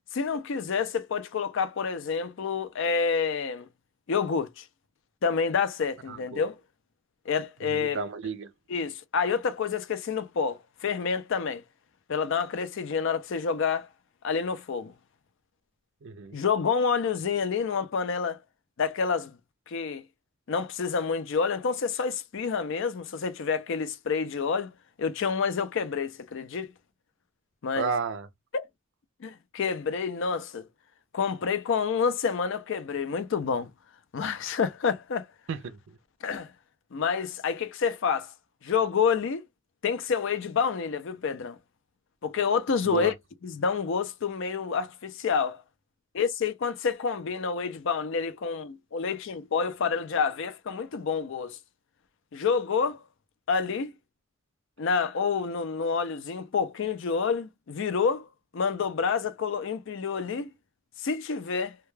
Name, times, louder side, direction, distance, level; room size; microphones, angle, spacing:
voice 1, 0.1-3.7 4.1-4.6 5.2-6.5 7.3-8.0 8.7-11.6 12.1-13.9 14.2-14.9 16.3-18.4 18.8-19.4 19.7-20.0 20.5-24.7 25.0-26.7 27.6-27.9 28.5-28.7 29.2-30.7 31.1-33.7 34.1-35.3 36.2-36.5 36.9-38.3 38.6-39.4 39.8-41.6 42.2-43.1 43.4-45.6 46.1-51.6 52.3-53.0 53.5-54.0 54.8-58.3 58.5-60.5 61.0-61.8, left 5 dB, 60° left, 0.4 m, -28 dB
voice 2, 6.1-6.4 7.7-8.5 16.0-16.4 27.8-28.3 35.5-35.8 42.8-43.1, right 5 dB, 60° right, 0.4 m, -32 dB
2.2 x 2.2 x 3.1 m
head